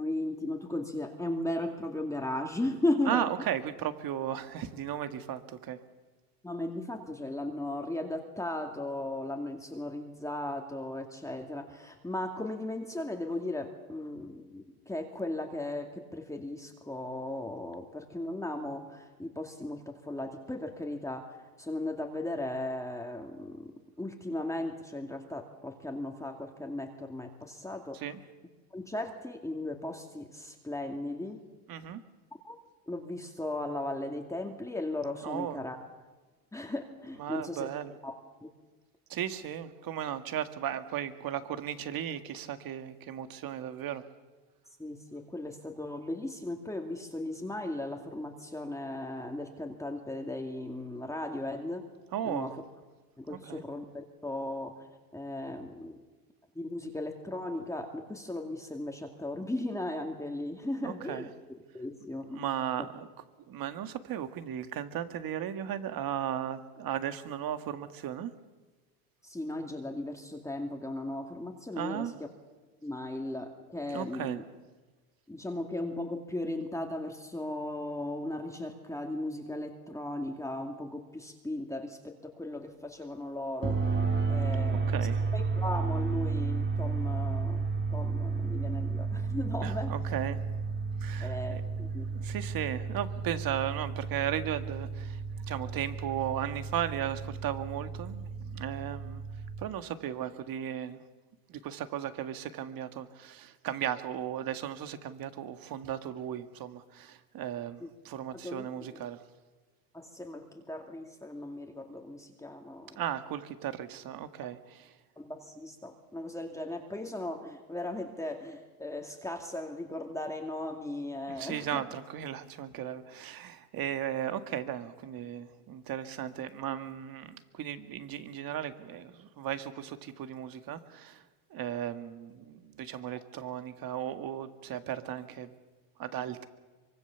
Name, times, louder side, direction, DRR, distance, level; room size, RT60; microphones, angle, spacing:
voice 1, 0.0-3.3 6.4-28.0 28.7-31.4 32.4-32.6 32.9-35.8 36.5-37.7 38.0-38.1 38.4-38.5 44.8-51.9 52.2-52.5 53.2-54.7 55.1-56.0 56.6-61.3 61.7-62.5 69.2-72.1 72.8-74.4 75.3-83.8 84.3-84.9 85.3-89.9 91.2-92.1 107.8-107.9 108.4-108.7 109.9-113.0 115.2-121.8, left 1 dB, 5° left, 2 dB, 2.3 m, -36 dB
voice 2, 3.0-5.8 27.9-28.2 31.7-32.0 35.2-35.6 37.2-37.9 39.1-44.1 52.1-52.5 53.3-53.6 60.8-61.3 62.3-63.1 63.5-68.3 71.7-72.1 73.9-74.4 84.9-85.2 89.6-90.4 91.0-91.6 91.9-95.2 95.5-99.2 99.6-101.0 101.5-109.2 113.0-114.9 121.3-131.2 131.5-135.5 136.0-136.5, right 10 dB, 50° right, 9 dB, 2.0 m, -36 dB
sound 1, 83.6-99.7, right 4 dB, 25° right, 2.7 m, -32 dB
24.5 x 23.5 x 7.1 m, 1.3 s
supercardioid pair, 110°, 45 cm